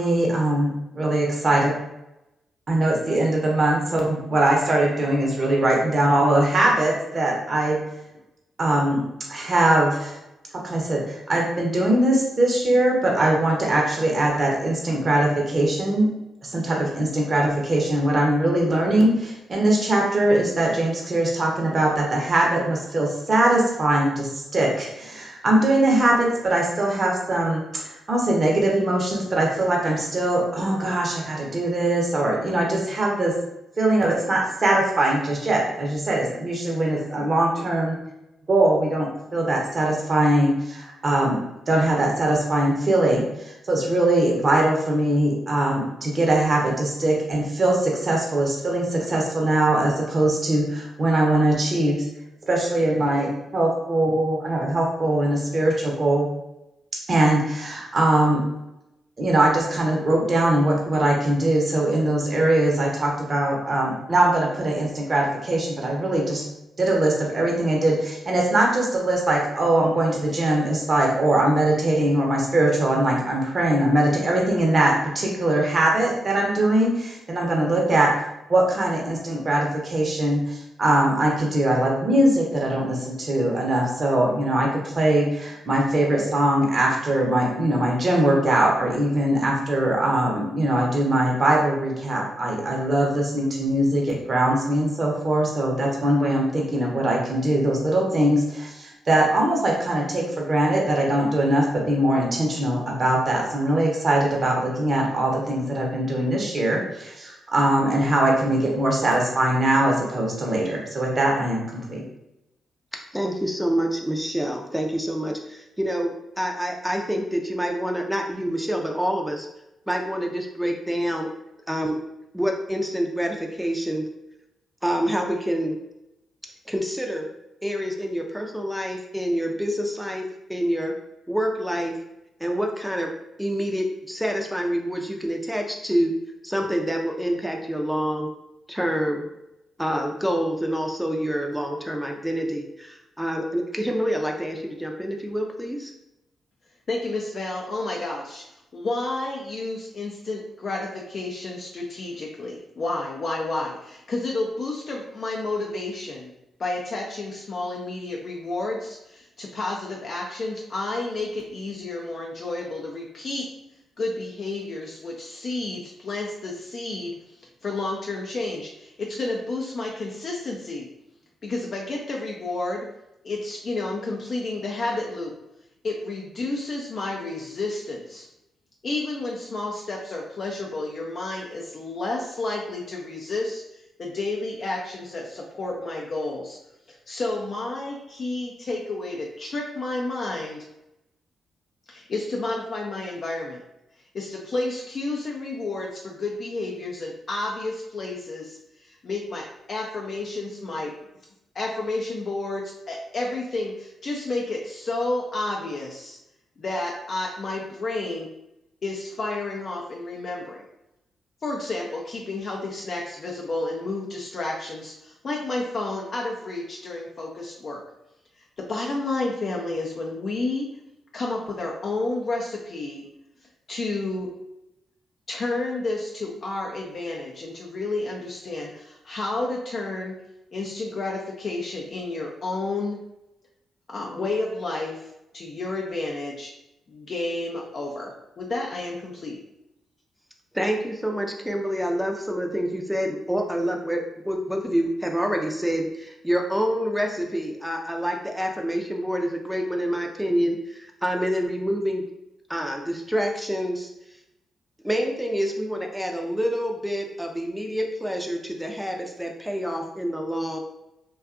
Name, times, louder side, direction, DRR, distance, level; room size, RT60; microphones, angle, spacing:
voice 1, 0.0-1.8 2.7-7.8 8.6-9.0 9.3-10.2 10.5-16.1 16.4-33.3 33.8-38.0 38.5-52.1 52.5-56.3 57.1-58.4 59.2-66.4 66.8-78.1 78.5-112.0, right 1 dB, 45° right, -1 dB, 0.7 m, -21 dB
voice 2, 113.1-119.5 119.9-121.3 121.7-122.0 122.3-124.0 124.8-125.8 126.7-127.3 127.6-130.9 131.3-131.9 132.4-133.1 133.4-136.1 136.4-138.3 138.7-139.2 139.8-145.9 240.5-252.0 252.5-253.9 254.8-260.6, equal, 5° right, 2 dB, 0.4 m, -27 dB
voice 3, 146.9-156.3 156.6-163.5 164.0-170.9 171.4-172.9 173.2-175.3 175.8-178.3 178.8-186.6 186.9-190.6 191.9-193.6 194.1-200.9 201.5-206.2 206.6-208.3 208.8-210.6 211.4-217.8 218.4-220.7 221.1-223.0 223.7-224.3 225.3-230.2 230.5-233.0 233.9-236.5 236.9-239.4, left 2 dB, 55° left, -2 dB, 0.4 m, -31 dB
2.6 x 2.2 x 2.4 m, 0.88 s
hypercardioid pair, 45°, 0 cm